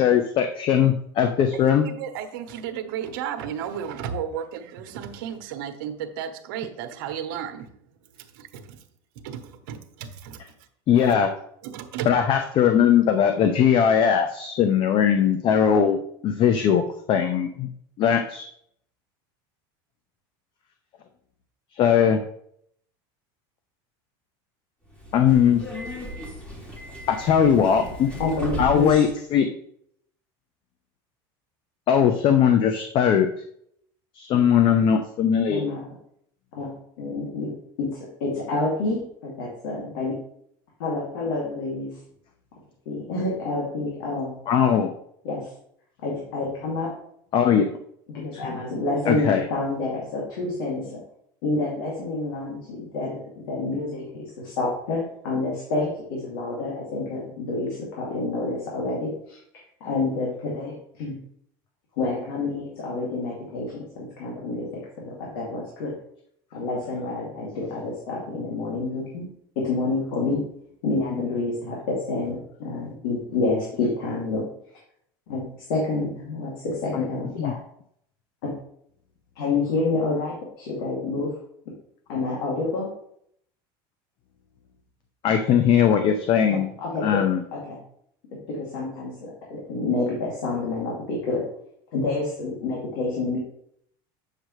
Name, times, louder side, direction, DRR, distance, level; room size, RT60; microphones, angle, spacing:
voice 1, 0.0-1.9 10.9-11.3 12.0-17.7 18.0-18.5 21.7-22.2 25.1-25.6 27.1-28.1 28.6-29.5 31.9-33.3 34.1-35.6 44.5-44.9 47.3-47.7 48.3-48.6 49.1-49.5 76.9-77.1 77.4-77.5 85.2-86.7 87.0-87.4, left 8 dB, 45° left, 7 dB, 0.7 m, -20 dB
voice 2, 1.5-7.7 8.3-8.8 9.2-10.4 11.6-12.1, right 8 dB, 75° right, 7 dB, 1.0 m, -33 dB
Subway metro underground, 24.9-29.1, equal, 10° left, 2.4 m, -36 dB
voice 3, 28.2-29.0 35.5-35.8 36.5-36.7 37.0-40.1 40.8-41.9 42.9-44.4 45.2-45.5 46.0-46.9 48.1-51.0 51.4-59.4 59.8-61.2 62.0-65.9 66.5-69.3 69.6-70.4 70.8-74.4 75.3-77.6 78.4-78.5 79.4-81.4 82.1-82.9 86.8-87.2 87.5-87.8 88.5-91.5 91.9-93.4, left 3 dB, 80° left, -4 dB, 2.5 m, -28 dB
8.7 x 6.7 x 3.2 m, 0.69 s
supercardioid pair, 130°, 12 cm